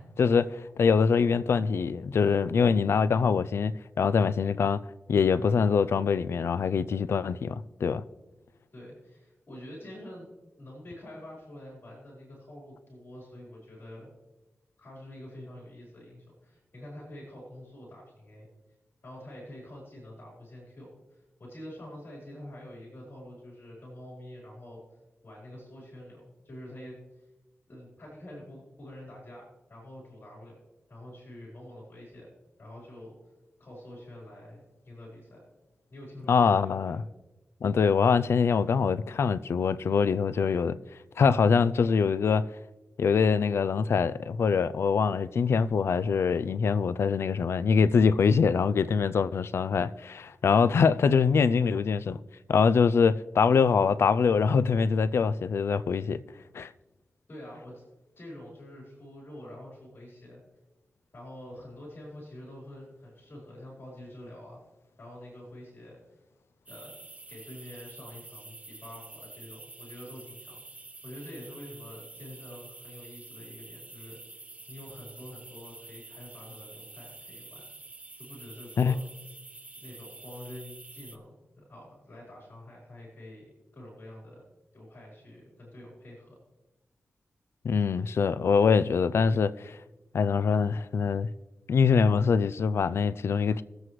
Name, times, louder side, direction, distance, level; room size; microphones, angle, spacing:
voice 1, 0.0-4.8 5.1-8.0 36.3-37.0 37.6-40.8 41.2-42.5 43.0-52.2 52.5-56.2 56.5-56.7 78.8-78.9 87.6-89.8 90.1-91.3 91.7-93.6, left 5 dB, 75° left, 0.4 m, -24 dB
voice 2, 8.7-10.3 10.6-14.1 14.8-18.5 19.0-24.8 25.2-27.2 27.7-30.6 30.9-32.3 32.6-33.2 33.6-35.4 35.9-37.0 57.3-57.8 58.2-60.4 61.1-64.6 65.0-66.2 66.7-66.9 67.3-70.6 71.0-74.2 74.7-77.7 78.2-79.0 79.8-83.4 83.7-84.4 84.7-86.4, left 1 dB, 55° left, 4.2 m, -46 dB
sound 1, 66.7-81.2, right 3 dB, 30° right, 0.9 m, -48 dB
20.0 x 7.8 x 3.2 m
cardioid pair, 65°, 4 cm